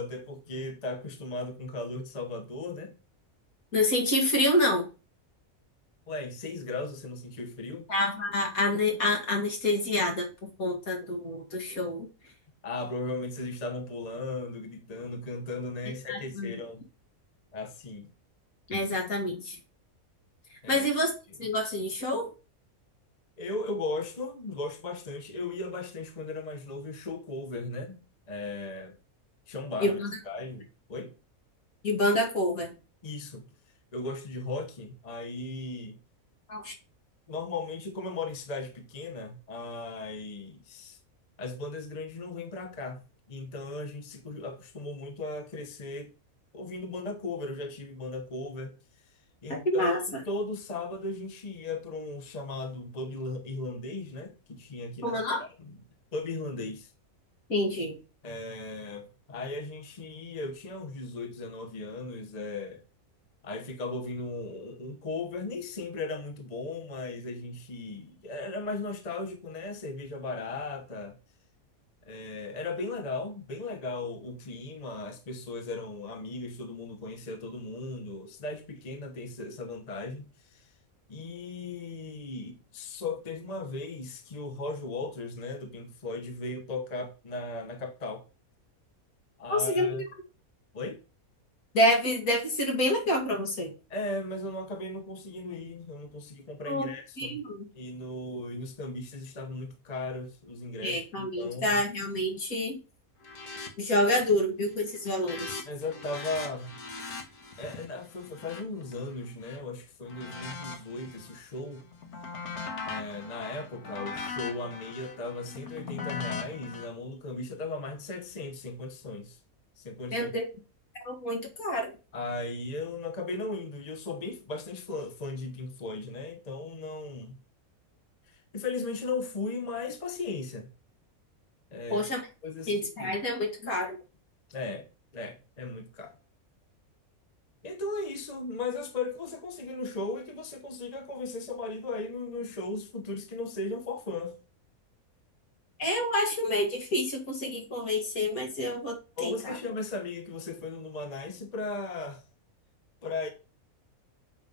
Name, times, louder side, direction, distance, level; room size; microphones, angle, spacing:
voice 1, 0.0-2.9 6.1-7.9 12.6-16.8 17.5-18.1 20.6-20.9 23.4-28.0 28.3-29.0 29.5-31.1 33.0-33.5 33.9-36.0 37.3-41.0 41.4-46.1 46.5-48.7 49.4-55.8 56.1-56.9 58.2-62.8 63.4-71.2 72.1-80.7 81.1-88.2 89.4-90.0 90.7-91.0 93.9-97.4 97.7-101.8 104.1-104.2 105.7-106.8 107.6-111.8 112.8-119.4 119.8-120.3 122.1-127.4 128.3-130.7 131.7-132.1 132.4-133.2 134.5-134.9 135.1-136.2 137.6-144.4 149.2-152.2 153.0-153.3, left 3 dB, 30° left, 1.1 m, -37 dB
voice 2, 3.7-4.9 7.9-12.1 15.9-16.5 18.7-19.6 20.7-21.1 21.4-22.3 29.8-30.2 31.8-32.7 36.5-36.7 49.7-50.0 55.0-55.4 57.5-58.0 89.5-90.1 91.7-93.7 96.7-96.9 97.2-97.6 100.8-102.8 103.8-105.6 120.1-120.5 121.0-121.9 131.9-132.2 132.7-134.0 145.8-149.6, left 1 dB, 70° left, 2.6 m, -28 dB
sound 1, 103.2-103.7 104.0-104.4 104.7-109.6 110.1-111.4 111.8-116.8, left 4 dB, 85° left, 1.8 m, -40 dB
7.3 x 5.3 x 5.4 m
omnidirectional pair, 1.5 m